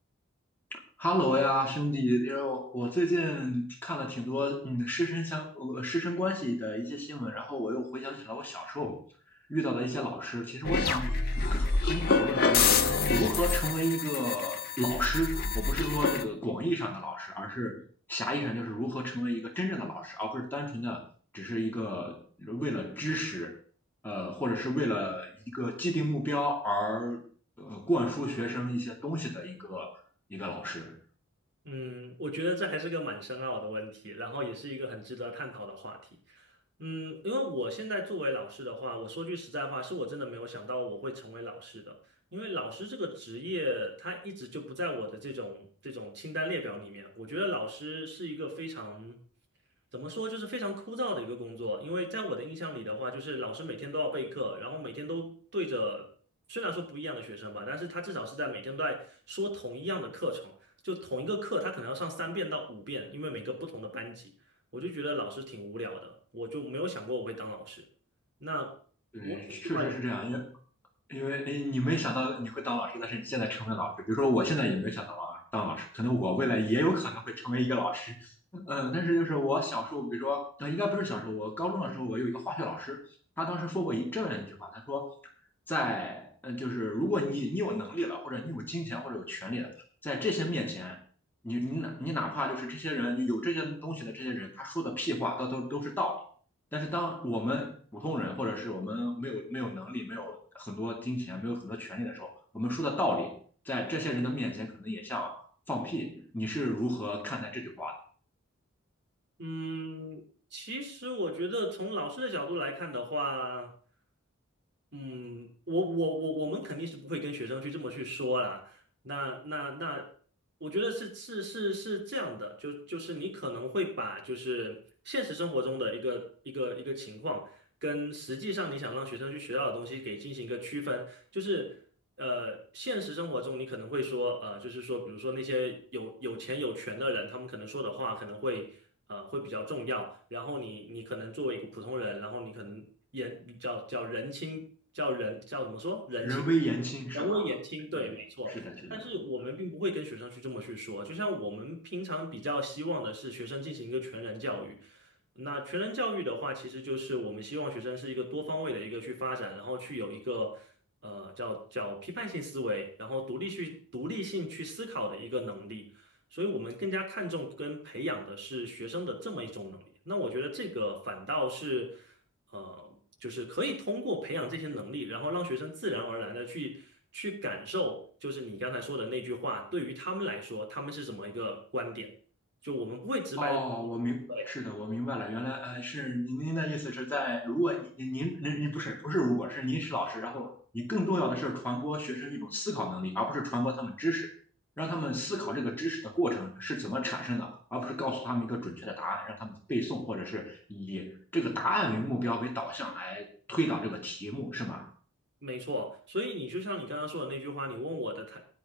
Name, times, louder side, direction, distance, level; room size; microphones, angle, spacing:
voice 1, 0.7-9.0 9.5-17.8 18.1-21.0 21.3-23.6 24.0-27.3 27.6-30.0 30.3-31.0 69.1-70.5 71.1-83.0 83.4-85.2 85.7-89.7 90.0-91.0 91.4-96.3 96.7-103.4 103.6-108.0 146.2-147.5 147.9-148.1 148.5-149.1 183.4-194.3 194.8-204.9, equal, 10° left, 2.5 m, -32 dB
sound 1, 10.6-16.2, left 4 dB, 45° left, 1.4 m, -27 dB
voice 2, 31.6-36.0 36.8-42.0 42.3-49.2 49.9-56.1 56.5-60.5 60.8-64.3 64.7-67.8 68.4-68.7 69.2-69.9 109.4-110.2 110.5-113.7 114.9-118.8 119.0-120.1 120.6-124.8 125.0-127.5 127.8-131.8 132.2-138.7 139.1-142.8 143.1-144.7 144.9-146.4 147.1-148.6 148.9-155.0 155.4-160.6 161.0-165.9 166.3-172.1 172.5-176.8 177.1-182.1 182.6-183.6 184.3-184.4 205.4-208.4, left 1 dB, 55° right, 3.2 m, -35 dB
15.5 x 11.0 x 3.7 m
head